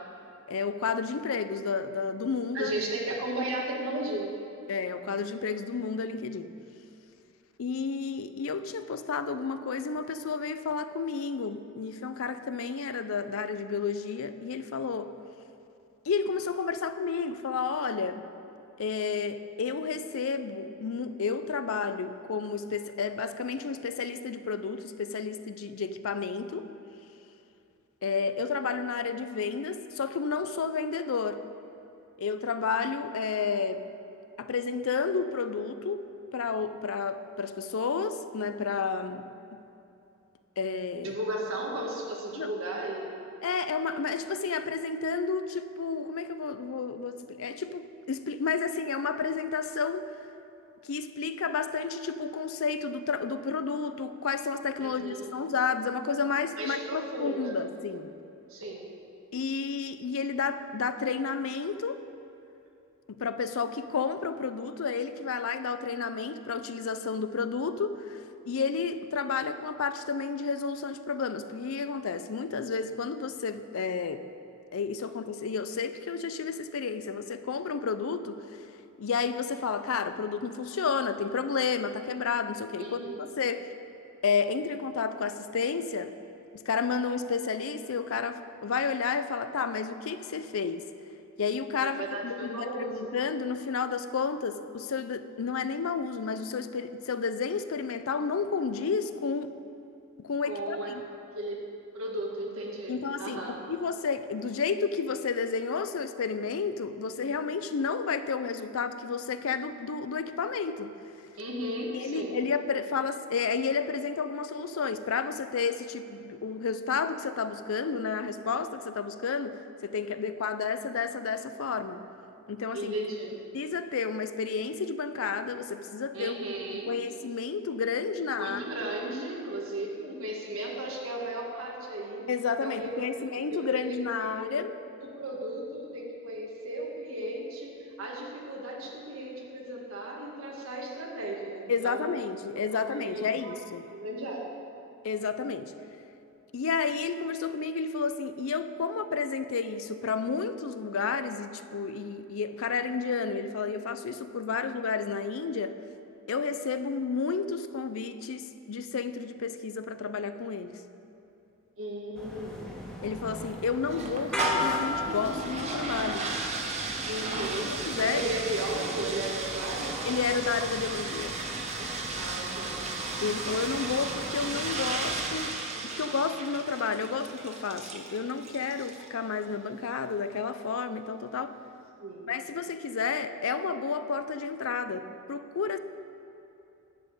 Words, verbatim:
é o quadro de empregos da, da, do mundo. A gente tem que acompanhar a tecnologia. É, o quadro de empregos do mundo é LinkedIn. E, e eu tinha postado alguma coisa e uma pessoa veio falar comigo. E foi um cara que também era da, da área de biologia. E ele falou... E ele começou a conversar comigo. Falar, olha, é, eu recebo... Eu trabalho como... É basicamente um especialista de produto, especialista de, de equipamento. É, eu trabalho na área de vendas, só que eu não sou vendedor. Eu trabalho é, apresentando o produto para pra, as pessoas, né, para... É... Divulgação, como se fosse divulgar. É, é uma, é tipo assim, apresentando, tipo, como é que eu vou, vou, vou explicar? É tipo, expli... mas assim, é uma apresentação que explica bastante, tipo, o conceito do, tra... do produto, quais são as tecnologias que são usadas, é uma coisa mais, mais, mais profunda, assim. Sim. E, e ele dá, dá treinamento para o pessoal que compra o produto, é ele que vai lá e dá o treinamento para a utilização do produto, e ele trabalha com a parte também de resolução de problemas. Porque o que acontece? Muitas vezes, quando você... É, é, isso acontece, e eu sei porque eu já tive essa experiência, você compra um produto e aí você fala, cara, o produto não funciona, tem problema, tá quebrado, não sei o quê. E quando você é, entra em contato com a assistência, os caras mandam um especialista e o cara vai olhar e fala, tá, mas o que que você fez? E aí o cara vai, vai perguntando, no final das contas, o seu, não é nem mau uso, mas o seu, seu desenho experimental não condiz com, com o equipamento. Aquele produto, entendi. Então, assim, e você, do jeito que você desenhou o seu experimento, você realmente não vai ter o resultado que você quer do, do, do equipamento. Uhum, ele, ele, fala, é, e ele apresenta algumas soluções para você ter esse tipo de... O resultado que você está buscando, né, a resposta que você está buscando, você tem que adequar dessa, dessa, dessa forma. Então, assim, você precisa ter uma experiência de bancada, você precisa ter uhum. um conhecimento grande na área. Muito grande, inclusive. O conhecimento, acho que é a maior parte aí. Exatamente, então, conhecimento grande na área. Do produto, tem que conhecer o cliente, as dificuldades que o cliente apresentar e traçar a estratégia. Exatamente, exatamente, é isso. Exatamente. E aí ele conversou comigo e ele falou assim, e eu como apresentei isso para muitos lugares, e tipo, e, e o cara era indiano, ele falou, eu faço isso por vários lugares na Índia, eu recebo muitos convites de centro de pesquisa para trabalhar com eles. Hum. Ele falou assim, eu não vou porque eu realmente gosto do trabalho. E, ele era da área da biologia. Ele falou, eu não vou porque eu não gosto... eu gosto do meu trabalho, eu gosto do que eu faço, eu não quero ficar mais na bancada daquela forma, então total. Mas se você quiser, é uma boa porta de entrada. Procura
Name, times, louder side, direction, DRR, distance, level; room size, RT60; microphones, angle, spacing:
voice 1, 0.5-2.8 4.7-6.5 7.6-15.1 16.1-18.3 18.8-26.7 28.0-31.5 32.2-33.9 34.4-36.1 36.3-39.6 40.6-41.2 42.4-42.5 43.4-50.2 50.8-58.1 59.3-62.0 63.1-74.3 74.7-78.7 79.0-83.7 84.2-86.1 86.5-90.9 91.4-99.5 100.2-101.0 102.9-111.0 111.9-122.0 122.5-122.9 123.5-126.4 126.9-128.6 132.3-134.7 141.7-143.9 145.0-145.7 146.5-155.8 156.3-160.8 163.0-166.3 167.7-168.2 170.0-171.4 173.2-175.6 175.8-181.6 182.3-185.8, left 5 dB, 75° left, 12 dB, 0.5 m, -31 dB
voice 2, 2.5-4.3 41.0-43.1 54.8-55.3 56.6-57.6 58.5-58.9 82.8-83.3 91.8-93.1 100.4-100.9 101.3-101.6 101.9-103.6 111.4-112.3 122.7-123.3 126.1-126.9 128.4-132.2 132.6-134.6 135.0-142.1 142.9-143.5 143.9-144.5 161.8-162.7 167.0-170.0 171.7-172.7 182.0-182.3, right 1 dB, 75° right, -1 dB, 1.8 m, -35 dB
sound 1, 162.1-175.3, left 2 dB, 5° left, 1.5 m, -38 dB
sound 2, 163.9-179.2, right 3 dB, 30° right, 0.9 m, -35 dB
10.5 x 5.3 x 8.4 m, 2.8 s
head